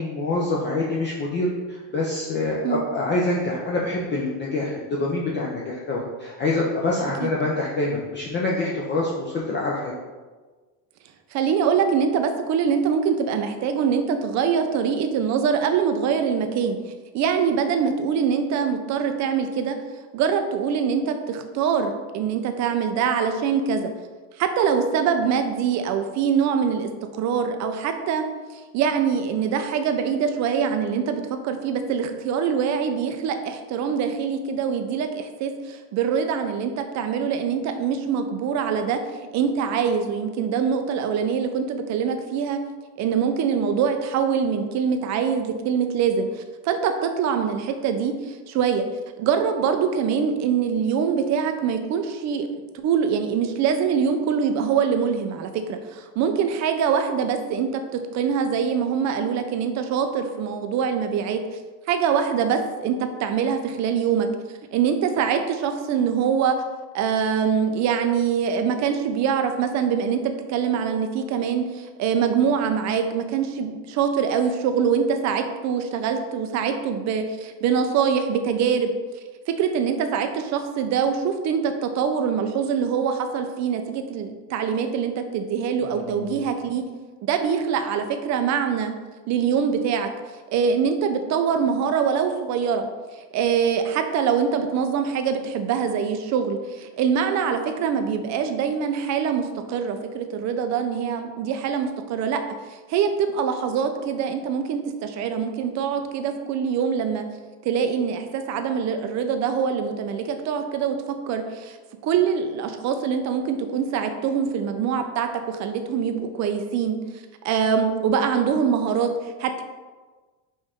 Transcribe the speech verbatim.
موظف عادي مش مدير، بس إمم. أبقى عايز أنجح، أنا باحب النجاح، الدوبامين بتاع النجاح دوّة، عايز أبقى باسعى إن أنا أكيد. بانجح دايمًا، مش إن أنا نجحت وخلاص ووصلت لأعلى حاجة. خلّيني أقول لك إن أنت بس كل اللي أنت ممكن تبقى محتاجه إن أنت تغيّر طريقة النظر قبل ما تغيّر المكان، يعني بدل ما تقول إن أنت مضطر تعمل كده، جرّب تقول إن أنت بتختار إن أنت تعمل ده علشان كذا، حتى لو السبب مادي أو في نوع من الاستقرار أو حتى يعني إن ده حاجة بعيدة شوية عن اللي أنت بتفكّر فيه، بس الاختيار الواعي بيخلق احترام داخلي كده ويدّي لك إحساس بالرضا عن اللي أنت بتعمله، لإن أنت مش مجبور على ده، أنت عايز. ويمكن ده النقطة الأولانية اللي كنت باكلمك فيها، إن ممكن الموضوع يتحول من كلمة عايز لكلمة لازم، فأنت بتطلع من الحتة دي شوية. جرب برضو كمان إن اليوم بتاعك ما يكونش طول، يعني مش لازم اليوم كله يبقى هو اللي ملهم على فكرة، ممكن حاجة واحدة بس أنت بتتقنها زي ما هم قالوا لك إن أنت شاطر في موضوع المبيعات، حاجة واحدة بس أنت بتعملها في خلال يومك، إن أنت ساعدت شخص إن هو آمم، يعني ما كانش بيعرف مثلًا، بما إن أنت بتتكلم على إن في كمان آآ مجموعة معاك ما كانش شاطر أوي في شغله وأنت ساعدته واشتغلت وساعدته ب بنصايح، بتجارب. فكرة إن أنت ساعدت الشخص ده وشُفت أنت التطوّر الملحوظ اللي هو حصل فيه نتيجة التعليمات اللي أنت بتدّيها له أو توجيهك ليه، ده بيخلق على فكرة معنى لليوم بتاعك، آآ إن أنت بتطوّر مهارة ولو صغيرة، آآ حتى لو أنت بتنظّم حاجة بتحبها زي الشغل. المعنى على فكرة ما بيبقاش دايمًا حالة مستقرة، فكرة الرضا ده إن هي دي حالة مستقرة، لأ، هي بتبقى لحظات كده أنت ممكن تستشعرها، ممكن تقعد كده في كل يوم لمّا تلاقي إن إحساس عدم ال الرضا ده هو اللي متملكك، تقعد كده وتفكر في كل الأشخاص اللي أنت ممكن تكون ساعدتهم في المجموعة بتاعتك وخلّيتهم يبقوا كويسين، آمم، وبقى عندهم مهارات، هت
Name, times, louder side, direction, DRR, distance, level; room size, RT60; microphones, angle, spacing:
voice 1, 0.0-9.9 85.8-86.4, left 2 dB, 25° left, -4 dB, 0.6 m, -26 dB
voice 2, 11.3-16.8 17.1-19.8 20.1-23.9 24.4-28.2 28.7-39.0 39.3-42.6 43.0-48.8 49.2-61.4 61.9-64.3 64.7-66.6 66.9-78.9 79.5-86.8 87.2-88.9 89.3-90.1 90.5-92.9 93.3-102.4 102.9-107.2 107.6-111.0 111.3-111.8 112.0-117.0 117.4-119.6, right 7 dB, 40° right, 7 dB, 0.5 m, -24 dB
5.3 x 2.6 x 3.5 m, 1.3 s
supercardioid pair, 115°, 42 cm